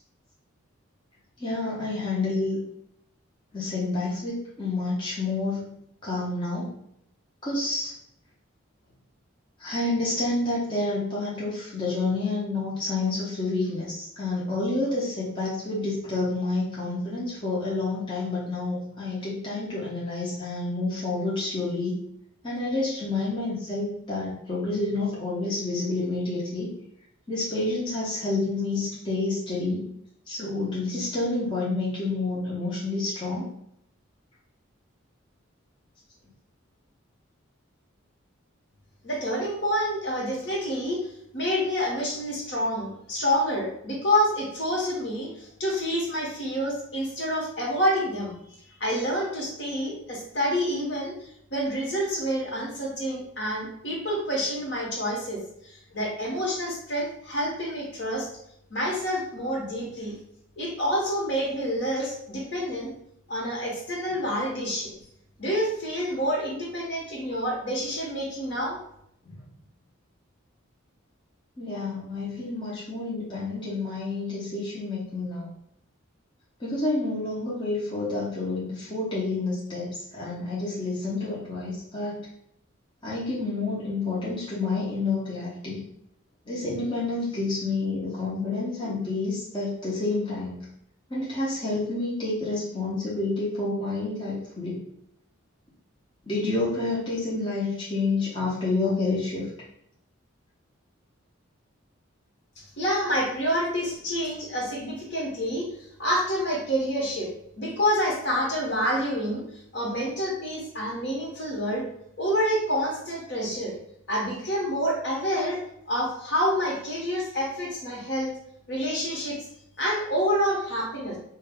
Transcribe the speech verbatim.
Yeah, I handle the setbacks with much more calm now because I understand that they are part of the journey and not signs of the weakness. And earlier, the setbacks would disturb my confidence for a long time, but now I take time to analyze and move forward slowly. And I just remind myself that progress is not always visible immediately. This patience has helped me stay steady. So, did this turning point make you more emotionally strong? The turning point uh, definitely made me emotionally strong, stronger because it forced me to face my fears instead of avoiding them. I learned to stay steady even when results were uncertain and people questioned my choices. That emotional strength helped me trust myself more deeply. It also made me less dependent on an external validation. Do you feel more independent in your decision making now? Yeah, I feel much more independent in my decision making now because I no longer wait for the approval before taking the steps and I just listen to advice, but I give more importance to my inner clarity. This independence gives me the confidence and peace at the same time, and it has helped me take responsibility for my life fully. Did your priorities in life change after your career shift? Yeah, my priorities changed uh, significantly after my career shift because I started valuing a mental peace and meaningful work over a constant pressure. I became more aware of how my career affects my health, relationships, and overall happiness.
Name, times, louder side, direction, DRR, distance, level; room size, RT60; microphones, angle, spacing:
voice 1, 1.4-2.6 3.5-5.7 6.0-6.7 7.4-7.9 9.6-22.0 22.4-26.7 27.3-29.9 30.3-33.5 69.3-69.4 71.6-75.5 76.6-82.3 83.0-85.8 86.5-90.5 91.1-94.8 96.3-99.5, left 2 dB, 25° left, -8 dB, 0.7 m, -29 dB
voice 2, 39.0-41.1 41.3-48.3 48.8-51.1 51.5-58.3 58.7-60.2 60.6-62.9 63.3-64.9 65.4-68.8 102.8-105.6 106.0-107.3 107.6-109.4 109.7-111.8 112.2-113.7 114.1-115.6 115.9-118.3 118.7-119.4 119.8-121.2, equal, 55° left, -3 dB, 1.0 m, -28 dB
5.0 x 2.3 x 2.2 m, 0.74 s
head